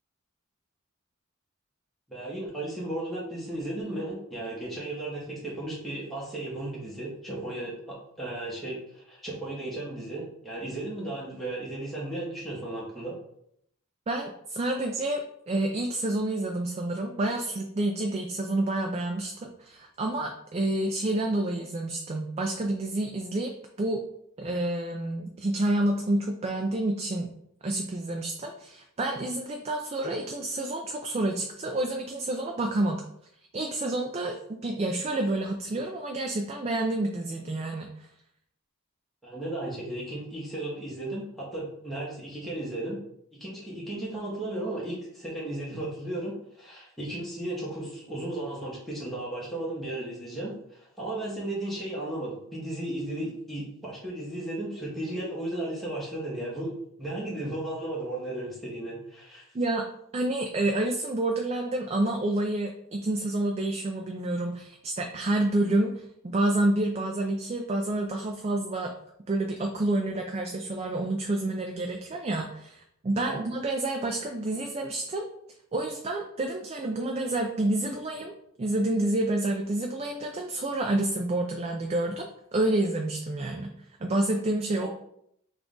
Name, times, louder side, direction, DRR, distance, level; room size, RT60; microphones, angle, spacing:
voice 1, 2.1-13.1 39.2-43.0 43.3-56.7 57.0-59.5 73.3-73.4 84.8-84.9, right 1 dB, ahead, -6 dB, 1.1 m, -35 dB
voice 2, 14.1-23.5 23.8-24.0 24.4-27.3 27.6-33.0 33.5-38.1 59.5-59.9 60.1-68.9 69.3-75.3 75.7-78.3 78.6-83.7 84.0-84.9, right 1 dB, 30° right, 3 dB, 0.4 m, -29 dB
5.9 x 2.4 x 3.7 m, 0.72 s
head